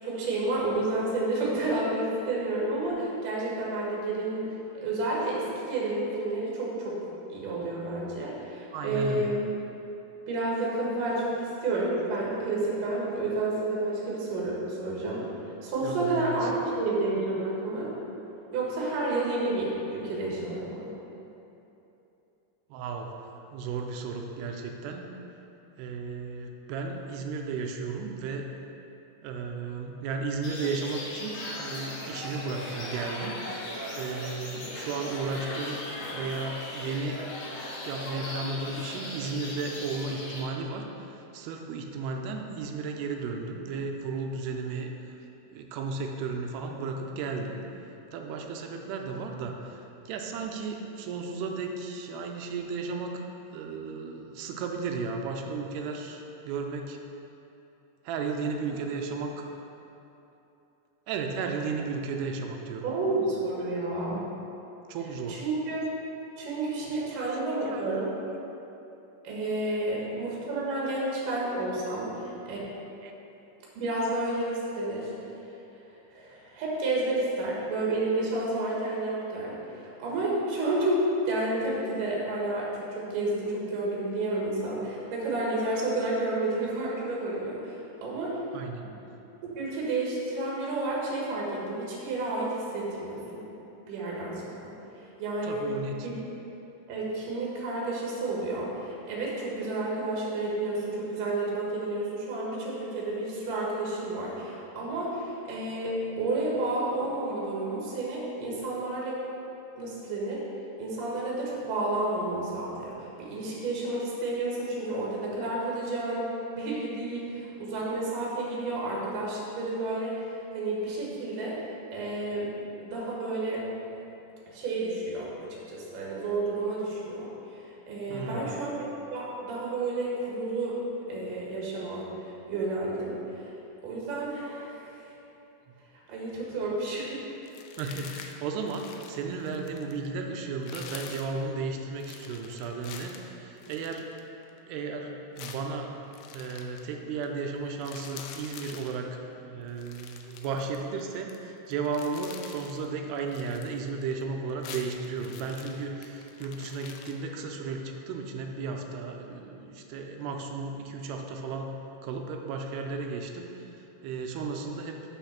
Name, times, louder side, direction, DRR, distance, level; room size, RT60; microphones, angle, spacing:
voice 1, 0.0-4.5 4.7-7.0 7.3-9.4 10.3-17.9 18.5-20.9 62.8-64.3 65.3-65.9 66.4-68.2 69.2-72.6 73.7-75.1 76.1-79.5 79.8-88.4 89.6-93.5 93.9-94.7 95.2-95.6 96.0-96.1 96.9-109.1 109.8-110.4 110.8-116.3 116.5-120.1 120.5-121.6 121.9-122.5 122.8-123.6 124.5-127.3 127.9-130.8 131.1-132.1 132.5-133.5 133.8-134.7 136.1-137.2 137.8-138.0, right 2 dB, 60° right, -5 dB, 2.8 m, -30 dB
voice 2, 8.7-9.4 15.8-16.5 22.7-25.1 25.8-28.5 29.2-35.9 36.1-37.3 37.9-45.2 45.5-47.6 48.1-53.2 53.5-57.0 58.0-59.5 61.1-62.9 64.9-65.4 66.9-68.1 69.8-70.4 70.7-71.1 73.0-73.2 88.5-88.9 95.4-96.1 128.1-128.5 137.8-144.1 144.7-145.9 146.3-149.2 149.4-161.7 162.0-165.0, right 4 dB, 85° right, 3 dB, 2.6 m, -34 dB
sound 1, 30.4-40.4, left 1 dB, 60° left, 2.5 m, -38 dB
sound 2, 137.4-138.4 138.6-140.1 140.5-141.3 142.0-144.6 145.4-146.9 147.2-147.4 147.7-149.0 149.7-151.4 151.7-152.9 153.2-154.2 154.5-157.1, left 7 dB, 80° left, 2.3 m, -46 dB
6.5 x 5.8 x 5.7 m, 2.9 s
omnidirectional pair, 4.7 m